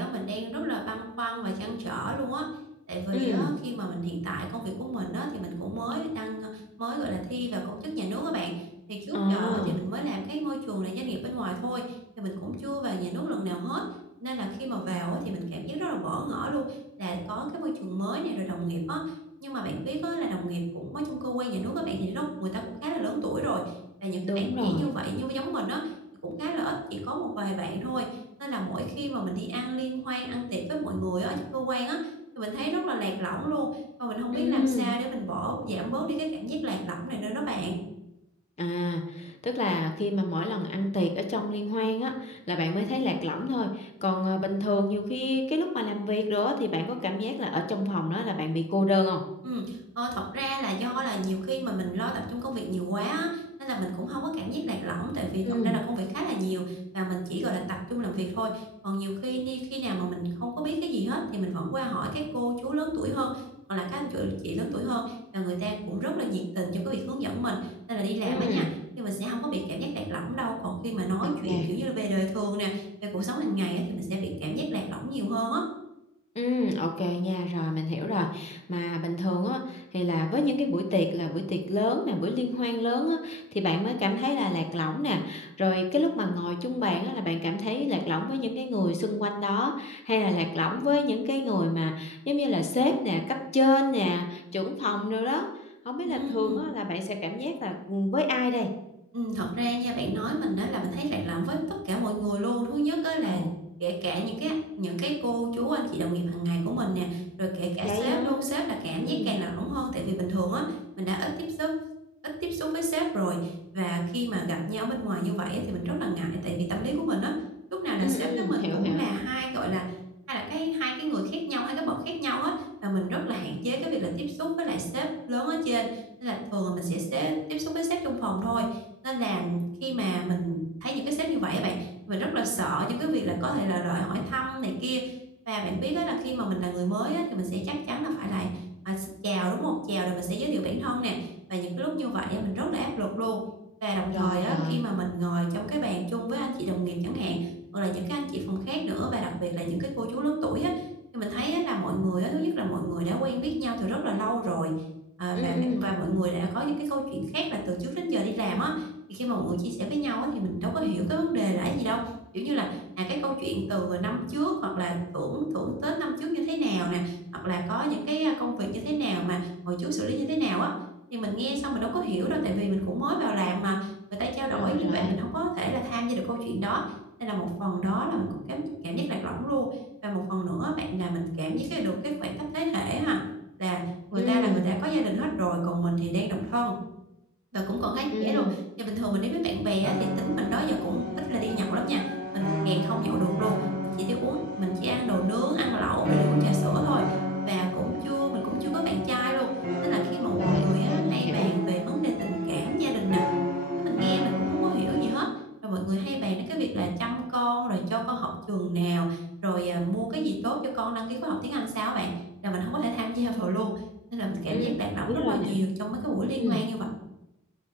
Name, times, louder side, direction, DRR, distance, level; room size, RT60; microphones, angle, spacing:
voice 1, 0.0-2.5 2.9-6.5 6.8-11.8 12.2-13.8 14.2-19.0 19.4-23.6 24.0-25.9 26.2-28.1 28.4-32.0 32.4-33.7 34.0-37.8 49.4-63.4 63.7-68.7 69.0-75.6 96.1-96.6 99.1-103.4 103.8-111.8 112.4-117.3 117.7-119.8 120.3-122.6 122.8-135.2 135.5-138.5 138.9-143.4 143.8-150.8 151.1-154.7 155.2-162.0 162.3-167.2 167.4-170.7 171.1-176.8 177.2-179.7 180.0-183.2 183.6-183.8 184.1-186.8 187.5-188.5 188.8-192.0 192.3-197.2 197.5-199.5 199.8-203.2 203.8-205.3 205.6-212.1 212.4-213.7 214.1-216.8, right 2 dB, 85° right, 2 dB, 2.0 m, -30 dB
voice 2, 3.1-3.5 9.1-9.8 24.2-24.8 34.3-34.9 38.6-49.2 55.4-55.8 68.2-68.7 71.2-71.7 76.3-95.5 95.8-98.7 103.2-103.5 107.8-108.4 109.0-109.3 118.0-119.1 144.1-144.8 155.3-155.8 174.5-175.2 184.2-184.6 188.1-188.6 200.4-201.5 214.5-214.7 215.1-215.5 216.4-216.6, left 2 dB, 30° left, 6 dB, 0.9 m, -28 dB
sound 1, 189.8-205.3, left 1 dB, 40° right, 1.3 m, -30 dB
9.9 x 3.5 x 6.5 m, 0.84 s
head